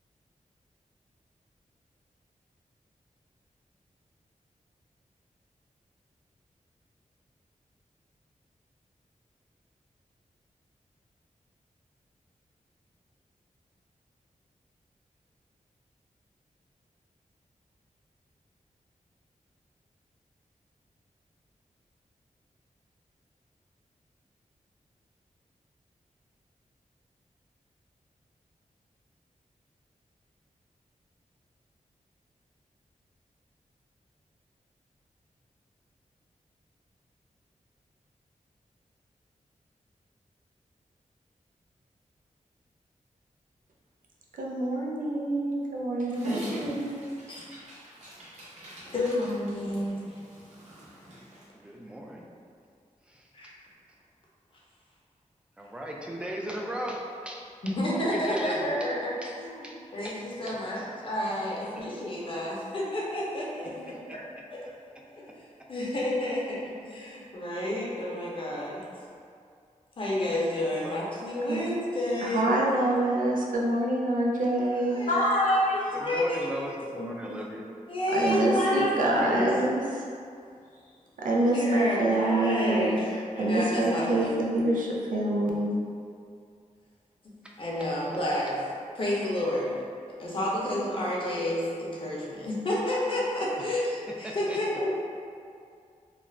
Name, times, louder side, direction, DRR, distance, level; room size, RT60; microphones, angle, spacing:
voice 1, 44.3-47.1 71.5-71.6 72.2-75.0 78.1-80.0 81.2-85.8, right 1 dB, 85° right, -2 dB, 0.4 m, -26 dB
Dog, 46.1-51.4, right 1 dB, 60° right, 0.8 m, -42 dB
voice 2, 48.9-50.2 53.3-53.5 57.6-64.0 64.5-64.6 65.0-68.8 70.0-72.8 74.7-75.1 76.0-76.5 77.0-77.4 77.9-79.5 81.4-83.0 83.3-84.4 87.6-88.5 88.9-89.7 90.2-95.0, left 1 dB, 40° left, -6 dB, 0.6 m, -30 dB
voice 3, 51.5-52.3 53.1-53.5 55.6-58.9 59.2-59.3 59.6-59.8 60.0-60.6 63.8-64.2 70.8-71.0 75.9-77.6 87.4-87.9 94.2-94.6, right 1 dB, 10° right, -1 dB, 0.3 m, -38 dB
voice 4, 75.1-76.0 78.3-78.9 79.2-79.6, left 1 dB, 85° left, -5 dB, 0.5 m, -27 dB
2.4 x 2.0 x 3.1 m, 2.3 s
wide cardioid pair, 80°, 13 cm